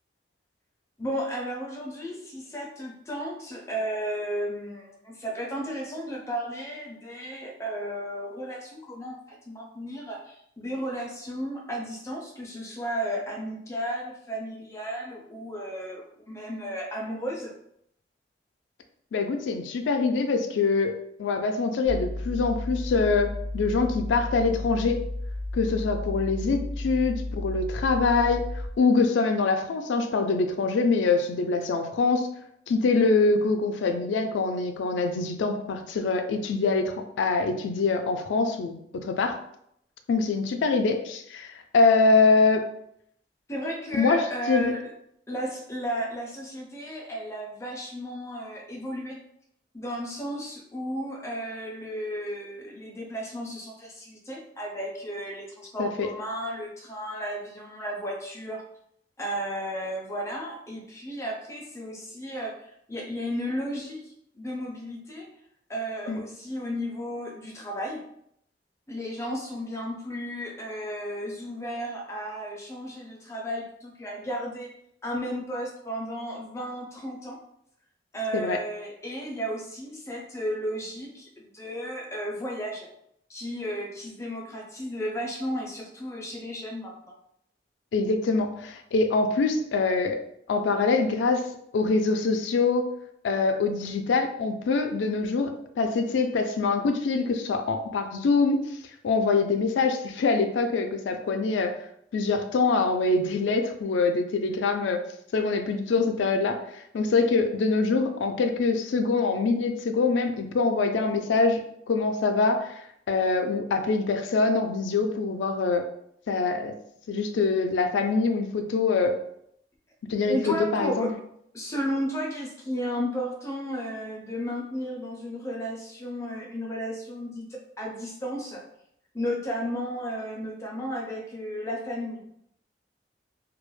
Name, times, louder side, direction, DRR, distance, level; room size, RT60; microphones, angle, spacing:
voice 1, 1.0-17.5 43.5-44.8 45.3-49.2 49.7-58.6 59.2-65.3 65.7-68.0 68.9-74.7 75.0-77.4 78.1-82.9 83.3-87.1 120.2-121.1 121.5-128.6 129.1-132.4, equal, 15° left, -1 dB, 0.4 m, -34 dB
voice 2, 19.1-25.0 25.5-28.5 28.8-32.3 32.7-39.4 40.1-42.7 44.0-44.7 55.8-56.1 66.1-66.2 78.3-78.6 87.9-90.2 90.5-91.4 91.7-92.9 93.2-98.6 99.0-101.7 102.1-105.0 105.3-111.6 111.9-112.8 113.1-115.8 116.3-116.7 117.1-119.2 120.1-121.1, left 4 dB, 85° left, 6 dB, 0.3 m, -24 dB
sound 1, 21.8-28.7, left 1 dB, 40° right, 0.5 m, -33 dB
2.3 x 2.0 x 3.0 m, 0.72 s
head